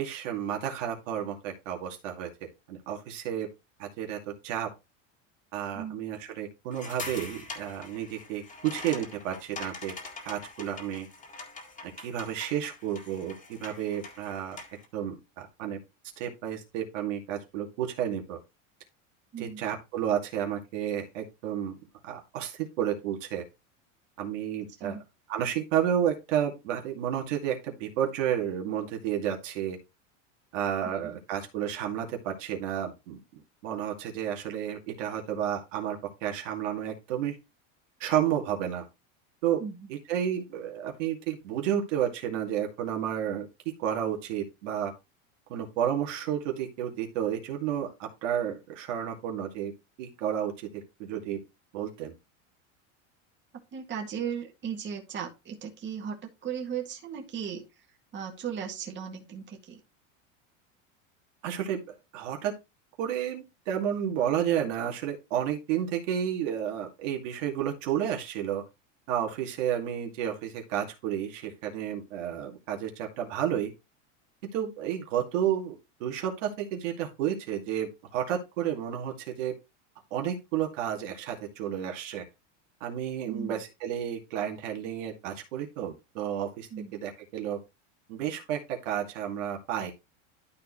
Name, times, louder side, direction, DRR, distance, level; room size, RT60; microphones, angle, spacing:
voice 1, 0.0-3.5 3.8-4.7 5.5-9.9 10.2-11.1 11.8-14.6 14.9-15.8 16.2-18.4 19.4-21.7 22.1-23.4 24.2-25.0 25.3-29.8 30.5-33.2 33.6-37.3 38.0-38.8 39.4-39.6 39.9-43.5 43.8-44.9 45.5-49.7 50.0-51.4 51.7-52.1 61.4-61.8 62.1-62.5 63.0-68.6 69.1-73.7 74.5-79.5 80.1-82.2 82.8-87.6 88.1-89.9, right 10 dB, 75° right, 1 dB, 2.4 m, -31 dB
sound 1, 6.7-14.9, left 3 dB, 20° left, 1.9 m, -44 dB
voice 2, 53.7-56.2 56.4-57.6 58.1-59.8 83.3-83.6 86.7-86.9, right 7 dB, 30° right, 1 dB, 2.0 m, -36 dB
12.5 x 4.3 x 3.1 m, 0.25 s
supercardioid pair, 125°, 37 cm